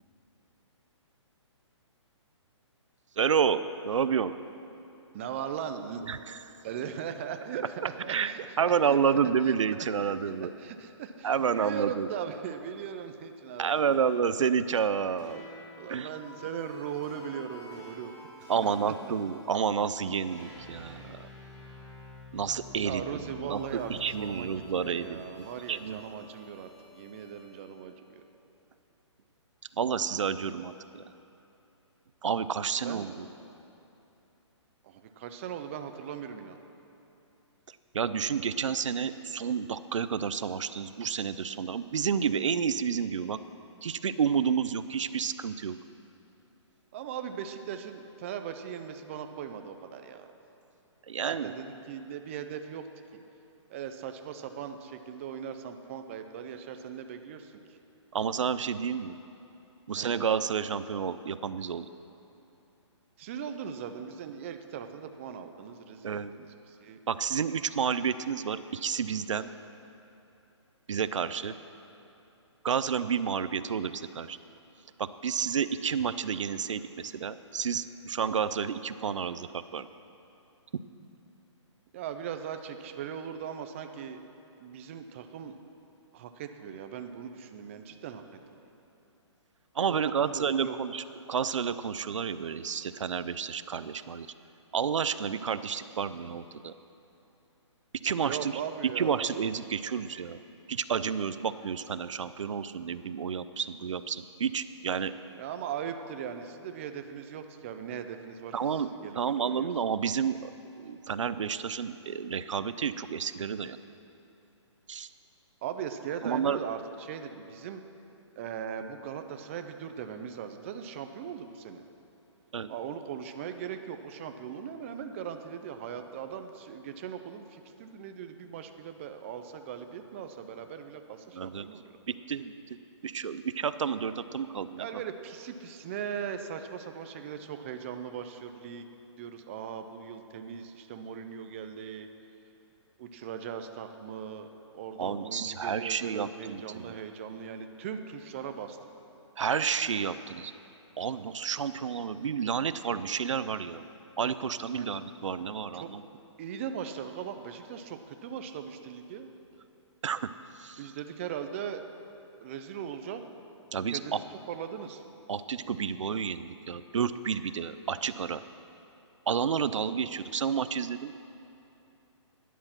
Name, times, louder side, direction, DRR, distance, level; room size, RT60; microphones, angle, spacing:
voice 1, 3.2-4.3 6.1-6.4 8.1-10.5 11.2-12.1 13.6-15.4 15.9-16.1 18.5-21.2 22.3-26.0 29.8-31.0 32.2-33.3 37.9-43.4 43.8-45.8 51.1-51.5 58.1-59.2 59.9-61.9 66.0-66.3 67.1-69.5 70.9-71.5 72.6-74.4 75.0-79.9 80.7-80.8 89.7-94.3 94.7-96.7 98.0-98.6 99.0-100.4 100.7-105.1 108.5-108.9 109.2-113.8 114.9-115.1 116.2-116.6 122.5-122.7 131.3-131.7 132.1-132.5 133.0-134.9 145.0-146.9 149.4-150.5 151.0-153.8 154.2-156.0 160.0-160.3 160.6-160.8 163.7-164.2 165.3-168.4 169.3-171.1, right 7 dB, 85° right, 13 dB, 0.5 m, -30 dB
voice 2, 5.1-6.0 6.6-9.0 9.4-9.6 10.0-10.1 10.6-14.0 15.8-18.3 18.6-19.1 22.8-28.2 32.8-33.2 34.8-36.6 46.9-50.2 51.2-52.8 53.1-53.2 53.7-57.5 59.9-60.2 63.2-67.0 78.2-78.4 81.9-84.2 84.6-85.6 86.1-88.2 90.2-90.8 98.2-99.4 105.3-109.7 115.6-117.8 118.4-121.8 122.7-131.9 134.8-138.9 139.2-142.1 143.0-144.5 144.7-148.8 154.7-155.0 155.7-155.9 156.4-159.3 160.8-161.8 162.4-163.2 163.7-165.0, right 8 dB, 25° right, 7 dB, 0.5 m, -39 dB
sound 1, 15.2-27.7, left 2 dB, 15° left, 3.5 m, -50 dB
13.0 x 10.5 x 5.9 m, 2.9 s
hypercardioid pair, 165°, 16 cm